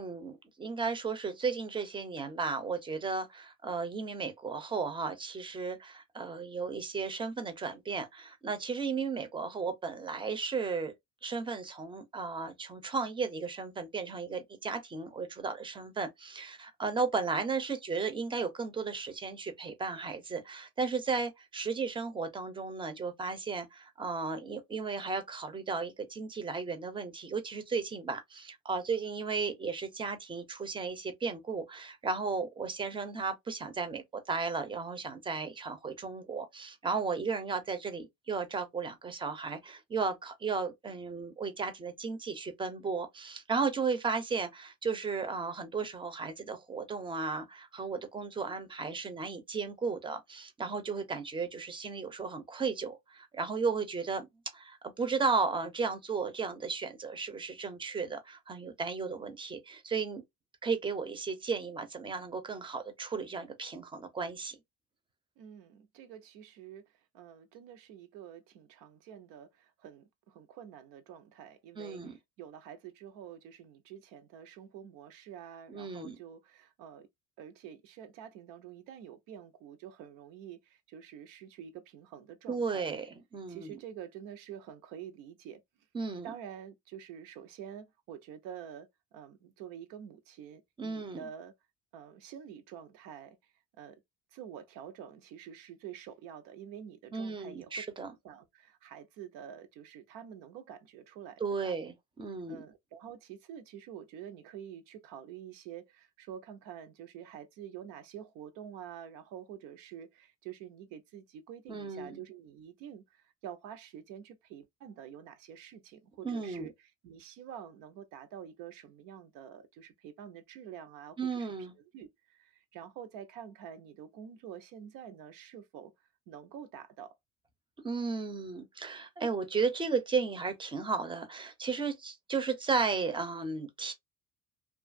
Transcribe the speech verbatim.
嗯，应该说是最近这些年吧，我觉得，呃，移民美国后哈，其实，呃，有一些身份的转变。那其实移民美国后，我本来是身份从啊、从创业的一个身份变成一个以家庭为主导的身份。呃，那我本来呢是觉得应该有更多的时间去陪伴孩子，但是在实际生活当中呢，就发现，呃，因因为还要考虑到一个经济来源的问题，尤其是最近吧。呃，最近因为也是家庭出现了一些变故，然后我先生他不想在美国待了，然后想再想回中国，然后我一个人要在这里又要照顾两个小孩，又要考又要嗯为家庭的经济去奔波，然后就会发现就是呃很多时候孩子的活动啊和我的工作安排是难以兼顾的，然后就会感觉就是心里有时候很愧疚，然后又会觉得。呃，不知道呃这样做这样的选择是不是正确的，很有担忧的问题，所以你可以给我一些建议吗？怎么样能够更好的处理这样一个平衡的关系？嗯，这个其实，呃，真的是一个挺常见的、很很困难的状态。因为嗯有了孩子之后，就是你之前的生活模式啊，然后嗯就，呃，而且是家庭当中一旦有变故，就很容易就是失去一个平衡的状态。对，其实嗯这个真的是很可以理解。嗯，嗯当然，就是首先，我觉得，嗯，作为一个母亲，你嗯，的呃心理状态。呃，自我调整其实是最首要的，因为你的状态嗯，也会是的，影响孩子的，就是他们能够感觉出来，对吧？对，嗯嗯，然后其次，其实我觉得你可以去考虑一些，说看看就是孩子有哪些活动啊，然后或者是就是你给自己规定一下，就嗯是你一定要花时间去陪伴的有哪些事情，或者嗯是你希望能够达到一个什么样的就是陪伴的质量啊，或者是频嗯率。然后再看看你的工作现在呢是否能够达到。嗯，哎，我觉得这个建议还是挺好的。其实就是在嗯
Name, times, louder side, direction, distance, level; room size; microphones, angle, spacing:
voice 1, 0.0-10.9 11.2-54.3 54.5-60.2 60.6-64.6 71.8-72.2 75.7-76.2 82.5-83.8 85.9-86.3 90.8-91.3 97.1-98.1 101.4-102.6 111.7-112.2 116.2-116.7 121.2-121.7 127.8-133.9, right 4 dB, 15° right, 0.5 m, -34 dB
voice 2, 65.4-66.8 67.1-77.1 77.4-82.9 83.5-85.6 86.2-91.5 91.9-93.4 93.8-94.0 94.3-97.8 98.2-101.8 102.5-116.7 117.0-121.5 121.8-125.9 126.3-127.1, right 9 dB, 85° right, 0.7 m, -48 dB
2.6 x 2.3 x 2.4 m
cardioid pair, 140°, 31 cm